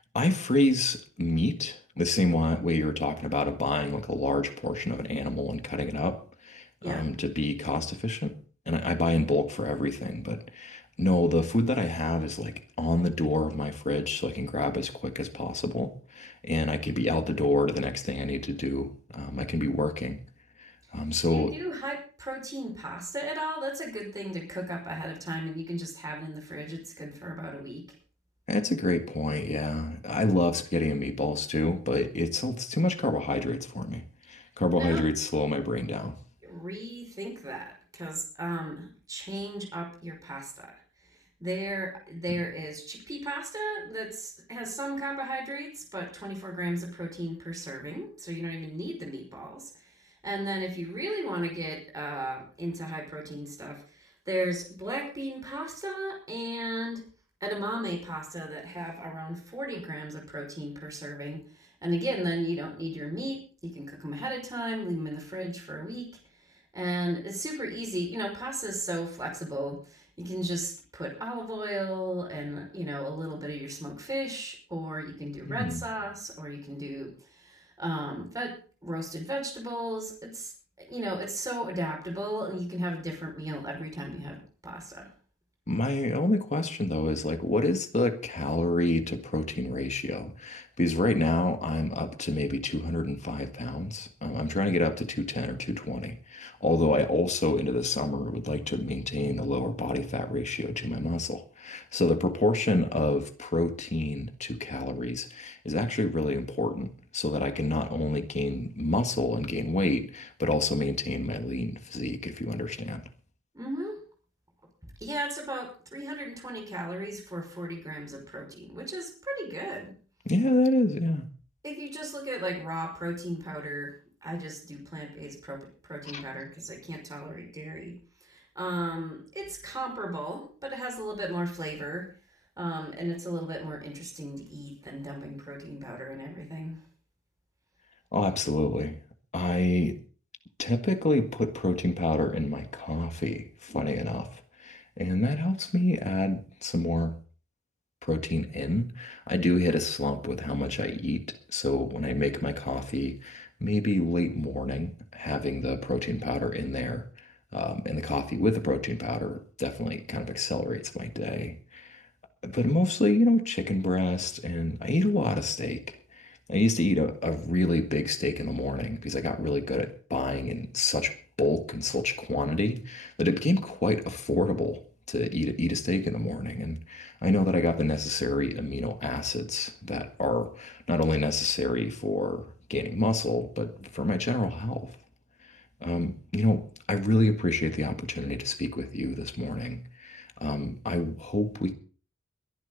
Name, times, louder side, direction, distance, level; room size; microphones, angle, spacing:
voice 1, 0.0-8.4 8.7-20.2 20.6-21.5 28.5-36.2 75.5-75.8 85.7-113.1 120.3-121.3 126.1-126.2 138.1-139.0 139.3-140.0 140.6-147.1 148.0-151.2 151.5-157.0 157.5-162.0 162.4-174.8 175.1-185.0 185.8-191.7, left 2 dB, 35° left, 1.7 m, -28 dB
voice 2, 21.3-27.9 34.7-35.0 36.4-57.0 57.4-66.2 66.5-80.5 80.8-85.1 113.5-114.0 114.8-119.9 121.6-123.9 124.2-128.0 128.2-132.1 132.6-136.8, right 1 dB, 15° right, 5.6 m, -35 dB
23.0 x 10.5 x 4.0 m
head